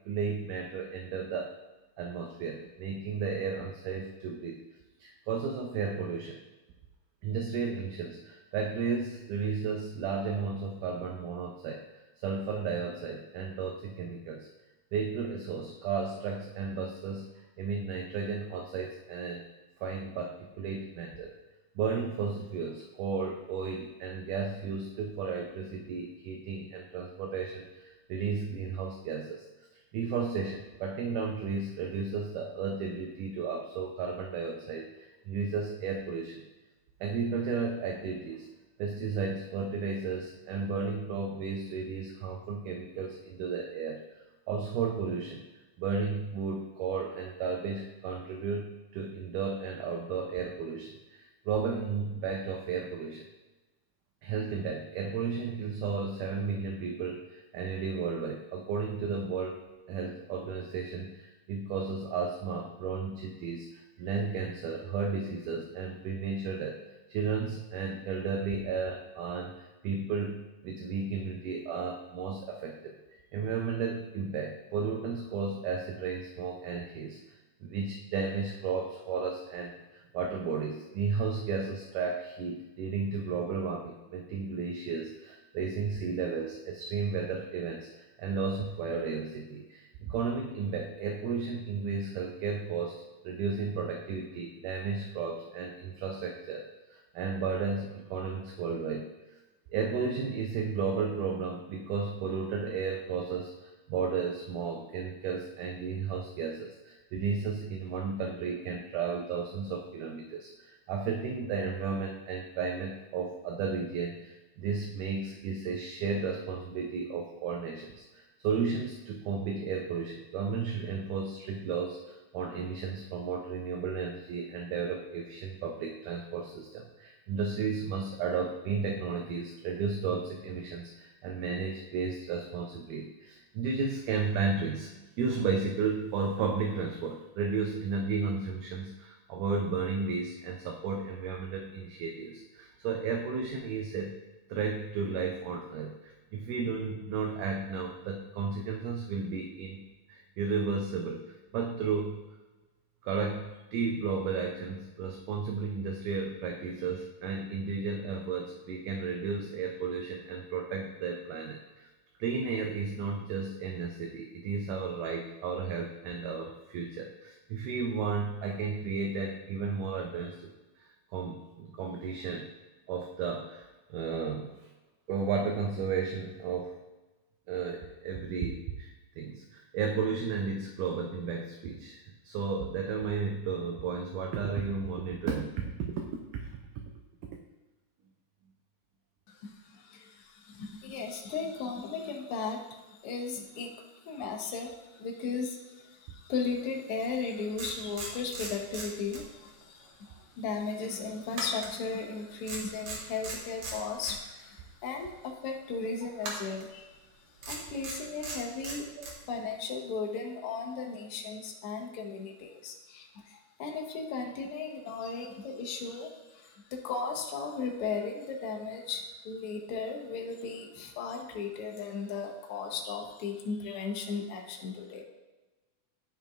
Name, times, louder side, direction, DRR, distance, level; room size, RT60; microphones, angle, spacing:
voice 1, 0.1-1.5 2.0-4.6 5.0-6.4 7.2-14.5 14.9-19.4 19.8-21.4 21.8-29.5 29.7-36.4 37.0-38.5 38.8-44.0 44.5-45.5 45.8-53.3 54.2-59.6 59.9-66.8 67.1-72.9 73.3-77.4 77.6-99.4 99.7-134.9 135.2-144.2 144.5-152.2 153.0-161.9 162.2-170.5 170.8-172.5 172.9-174.6 175.1-176.7 177.5-178.9 179.2-186.5 193.6-193.7 209.0-209.1, right 5 dB, 80° right, 2 dB, 2.1 m, -34 dB
voice 2, 189.3-207.0 207.5-208.9 209.3-225.0, left 5 dB, 75° left, 1 dB, 1.3 m, -36 dB
sound 1, 197.1-197.2 197.6-199.6 199.9-200.1 201.3-202.2 202.5-204.2 206.2-206.7 207.4-209.2, right 3 dB, 60° right, 2.2 m, -39 dB
11.5 x 5.6 x 2.4 m, 1.1 s
omnidirectional pair, 3.7 m